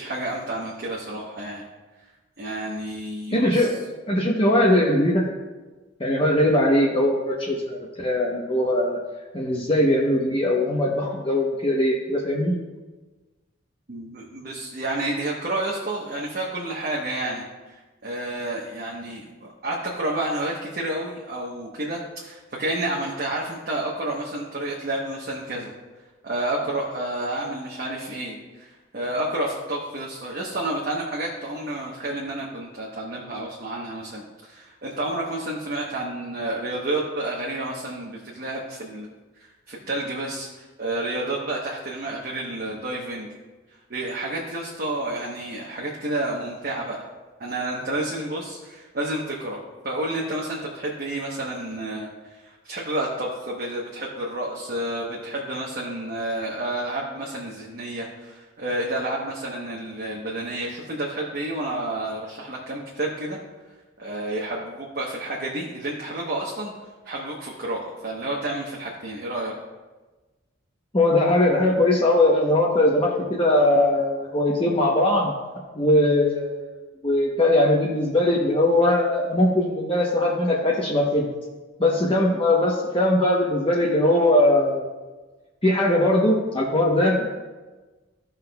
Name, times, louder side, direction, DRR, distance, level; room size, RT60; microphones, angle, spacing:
voice 1, 0.0-1.6 2.4-3.7 13.9-25.7 26.2-39.1 39.4-43.3 43.9-47.1 47.4-49.6 49.8-63.4 64.0-66.7 67.0-69.5, right 1 dB, 50° right, -3 dB, 1.0 m, -30 dB
voice 2, 3.3-3.7 4.1-5.2 6.0-9.0 9.3-12.5 70.9-75.3 75.7-76.6 77.0-81.3 81.8-84.9 85.6-87.3, left 1 dB, 30° left, -3 dB, 0.8 m, -20 dB
14.5 x 5.7 x 2.2 m, 1.2 s
head